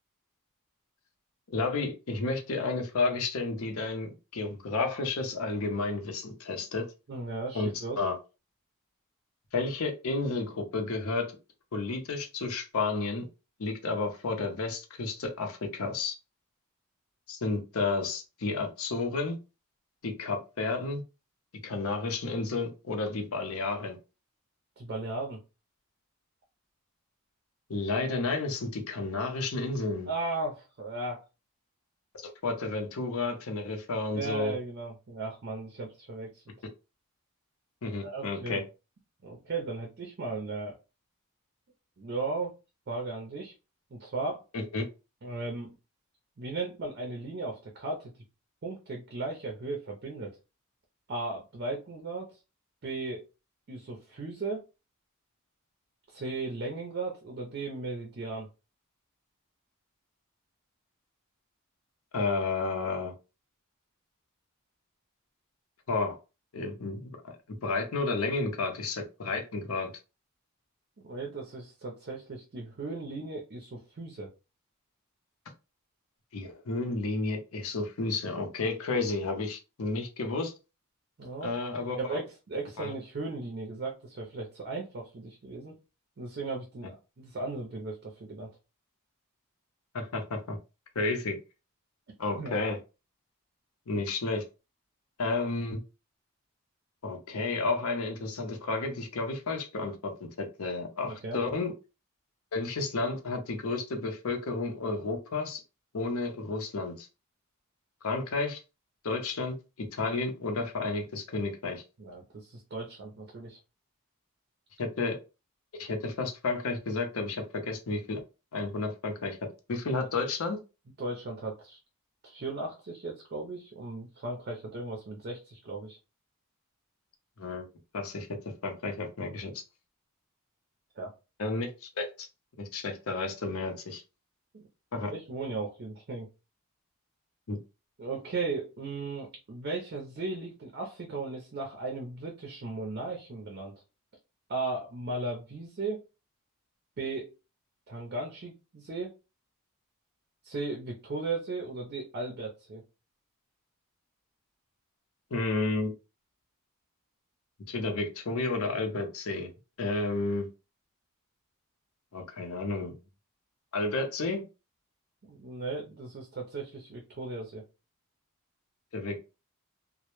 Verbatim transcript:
Labi, ich möchte dir eine Frage stellen, die dein geografisches Allgemeinwissen testet. Ja, Und schieß los. zwar, welche Inselgruppe gehört politisch zu Spanien, liegt aber vor der Westküste Afrikas? Sind das die Azoren, die Kapverden, die Kanarischen Inseln oder die Balearen? Die Balearen. Leider nein, es sind die Kanarischen Inseln. Ah, ja, Also Fuerteventura, Teneriffa und ja, ja, so. genau. Ach Mann, ich hab's verwechselt. Mhm, Ja, okay. okay. Okay, dann hätte ich mal eine, ja, Frage an dich. Und zwar, Mhm. ähm, wie nennt man eine Linie auf der Karte, die Punkte gleicher Höhe verbindet? A. Breitengrad, B. Isophyse, C. Längengrad oder D. Meridian? Äh, boah, ähm, Breiten- oder Längengrad? Ich sag Breitengrad. Nee, das ist tatsächlich die Höhenlinie Isophyse. Die Höhenlinie Isophyse. Okay, crazy. Habe ich nicht gewusst. Äh, Ja. Ich habe aber ex extra ah, nicht Höhenlinie gesagt, das wäre vielleicht zu einfach für dich gewesen. Und deswegen habe ich den, das andere Begriff dafür genannt. crazy. Ja. Okay, nicht schlecht. Ähm, okay, auch eine interessante Frage, die ich glaube ich falsch beantwortet hätte. Okay. Achtung, welches Land hat die größte Bevölkerung Europas ohne Russland? Frankreich, Deutschland, Italien oder Vereinigtes Königreich? Ja, das ist Deutschland natürlich. Ich hätte, ich hätte fast Frankreich gesagt, aber ich habe vergessen, wie viel Einwohner Frankreich hat. Wie viel hat Deutschland? Deutschland hat vierundachtzig jetzt, glaube ich, und Frankreich hat irgendwas mit sechzig, glaube ich. Äh, Was ich hätte Frankreich auf mehr geschätzt. Ja. Ja, nicht schlecht. Nicht schlecht, da weißt du mehr als ich. Aha. Ich wohne ja auch hier. Okay, mh, welcher See liegt in Afrika und ist nach einem britischen Monarchen benannt? A. Malawisee, B. Tanganjika-See, C. Viktoriasee oder D. Albertsee? Hm, entweder Victoria oder Albertsee. Ähm, oh, keine Ahnung. Albertsee? Ne, das ist tatsächlich Viktoriasee. Der Vic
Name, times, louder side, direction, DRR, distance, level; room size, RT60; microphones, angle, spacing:
voice 1, 1.5-6.9 7.5-8.2 9.5-11.4 11.7-13.3 13.6-16.1 17.3-19.4 20.0-21.0 21.6-24.0 27.7-30.1 32.1-34.5 37.8-38.6 44.5-44.8 62.1-63.1 65.9-66.2 66.5-67.4 67.6-69.9 76.3-80.5 81.4-82.2 82.8-82.9 89.9-90.6 91.0-91.4 92.2-92.8 93.9-94.4 95.2-95.8 97.0-101.7 102.5-105.6 105.9-107.1 108.0-108.6 109.0-111.8 114.8-115.2 115.8-118.2 118.5-120.6 127.4-127.6 127.9-128.3 128.6-129.6 131.4-132.3 132.6-134.0 134.9-135.1 137.5-137.6 155.3-155.9 157.7-159.5 159.8-160.5 162.1-163.0 163.7-164.4 168.9-169.2, left 3 dB, 70° left, 5 dB, 0.6 m, -31 dB
voice 2, 7.1-8.0 24.8-25.4 30.1-31.2 34.1-36.4 38.0-38.6 39.2-40.8 42.0-42.5 42.9-43.5 43.9-44.4 45.2-45.7 46.4-48.1 48.6-50.4 51.1-52.3 52.8-53.2 53.7-54.6 56.1-58.5 71.0-74.3 81.2-81.5 82.0-85.8 86.2-88.5 92.4-92.6 101.0-101.4 112.0-113.6 121.0-121.8 122.2-126.0 131.0-131.1 134.5-134.6 135.0-136.3 138.0-143.7 144.5-146.0 147.0-147.3 147.9-149.1 150.4-152.8 165.3-167.6, right 3 dB, 45° right, 1 dB, 0.5 m, -36 dB
2.1 x 2.0 x 2.9 m, 0.29 s
head